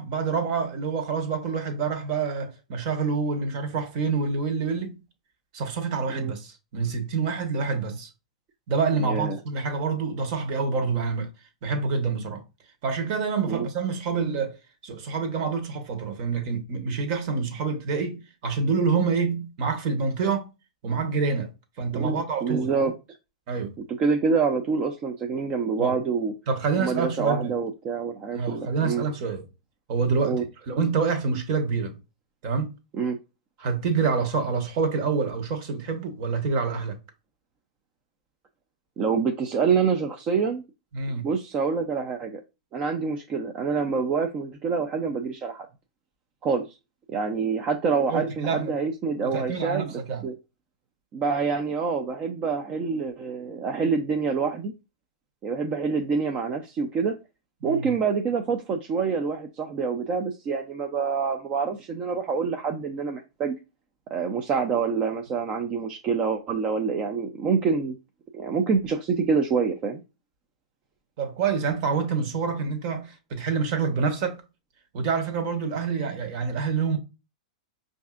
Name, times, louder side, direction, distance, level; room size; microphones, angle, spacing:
voice 1, 0.0-5.0 5.5-8.1 8.7-11.3 11.6-12.4 12.8-14.6 14.8-20.5 20.8-21.5 21.8-22.9 23.5-23.7 25.8-26.0 26.5-27.5 28.3-29.5 29.9-32.0 32.4-32.7 33.6-37.0 40.9-41.3 48.1-48.7 49.2-50.3 57.6-57.9 71.2-74.4 74.9-77.0, right 5 dB, 50° right, 1.1 m, -27 dB
voice 2, 9.0-9.4 13.5-13.7 21.9-22.9 23.8-26.3 26.8-29.0 30.2-30.4 32.9-33.2 39.0-40.6 41.2-42.4 42.7-45.7 46.4-46.8 47.1-49.9 50.2-50.4 51.1-54.7 55.4-57.2 57.6-63.6 64.1-67.9 68.3-70.0, right 5 dB, 35° right, 0.5 m, -26 dB
5.4 x 2.6 x 2.4 m
hypercardioid pair, 110°, 4 cm